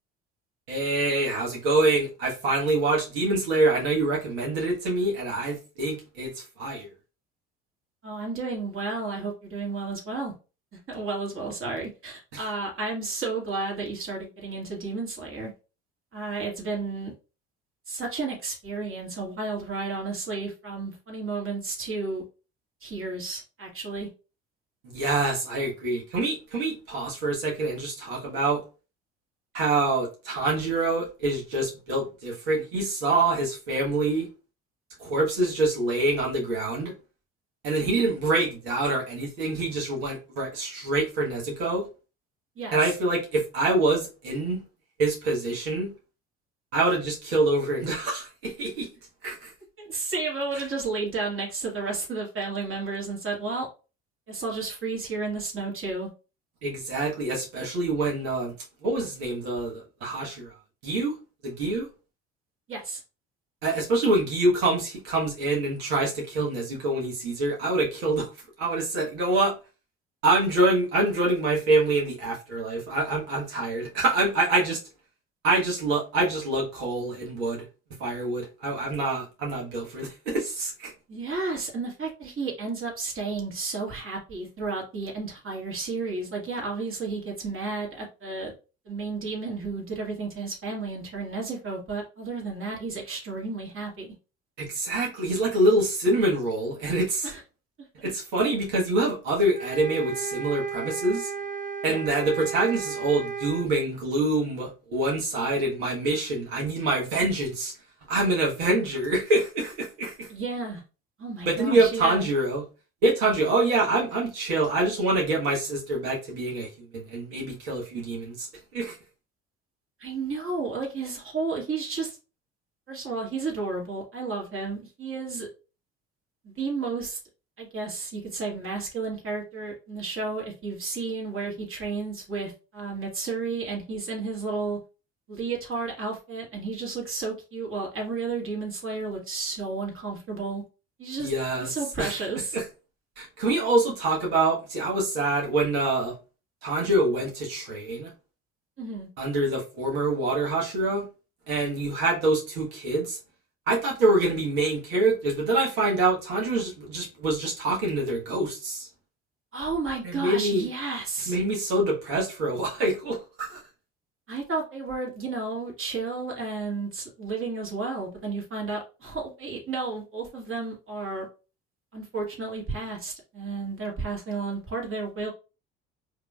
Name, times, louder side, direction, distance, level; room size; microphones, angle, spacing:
voice 1, 0.7-6.9 12.3-12.4 24.8-28.6 29.5-34.3 35.0-36.9 37.6-41.9 42.7-44.6 45.0-45.9 46.7-48.9 49.2-49.5 56.6-58.5 58.8-60.5 60.8-61.1 61.4-61.9 63.6-68.3 68.6-69.5 70.2-74.8 75.4-77.6 78.0-80.9 94.6-97.3 98.0-101.3 101.8-107.7 108.1-110.3 111.4-112.6 113.0-118.5 118.7-118.9 141.2-141.7 142.0-142.1 142.5-142.6 143.2-146.1 146.6-148.1 149.2-151.1 151.5-153.2 153.7-158.9 160.0-160.7 161.3-163.6, right 2 dB, 80° right, 1.6 m, -25 dB
voice 2, 8.0-10.3 10.7-15.5 16.1-17.1 17.9-22.2 22.8-24.1 42.6-42.9 49.8-53.7 54.3-56.1 62.7-63.0 81.1-88.5 88.9-94.1 97.2-97.4 101.9-102.0 110.3-110.8 111.2-112.3 120.0-122.2 122.9-125.5 126.4-127.2 127.6-134.8 135.3-140.6 141.0-142.6 148.8-149.1 159.5-161.4 164.3-171.3 171.9-175.3, right 4 dB, 45° right, 2.2 m, -32 dB
sound 1, 99.5-103.7, right 5 dB, 25° right, 0.7 m, -34 dB
4.9 x 3.2 x 2.4 m
hypercardioid pair, 65°, 30 cm